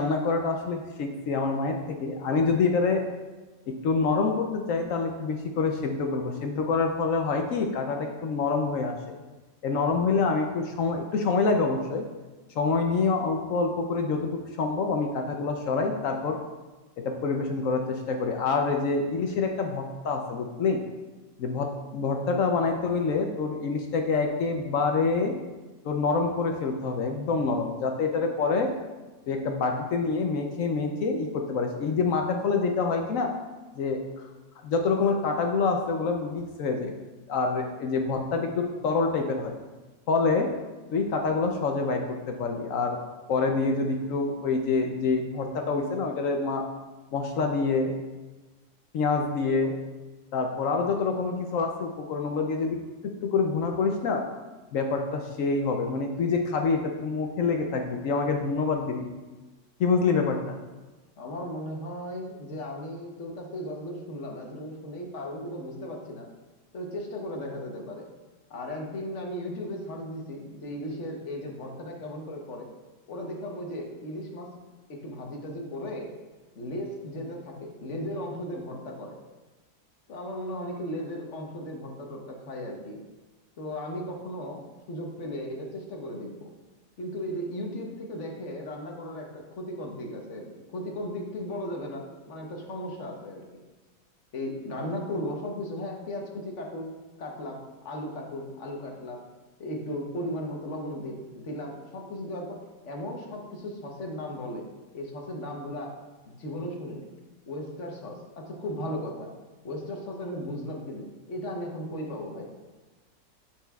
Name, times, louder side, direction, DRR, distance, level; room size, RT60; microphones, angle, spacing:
voice 1, 0.0-3.0 3.7-9.0 9.6-12.1 12.6-16.4 17.0-20.8 21.4-25.3 25.8-28.7 29.3-33.3 33.8-34.2 34.6-36.9 37.3-39.5 40.1-40.5 40.9-43.0 43.3-46.7 47.1-47.9 48.9-49.8 50.3-52.8 53.2-54.2 54.7-59.1 59.8-60.6, left 4 dB, 70° left, 3 dB, 0.8 m, -26 dB
voice 2, 61.2-66.3 66.7-68.1 68.5-72.7 73.1-74.5 74.9-76.1 76.5-79.1 80.1-83.0 83.6-86.5 87.0-93.6 94.3-99.2 99.6-102.6 102.8-104.7 104.9-105.9 106.4-107.1 107.5-109.3 109.6-112.5, left 1 dB, 50° left, 0 dB, 1.1 m, -36 dB
7.2 x 6.9 x 2.3 m, 1.2 s
omnidirectional pair, 1.9 m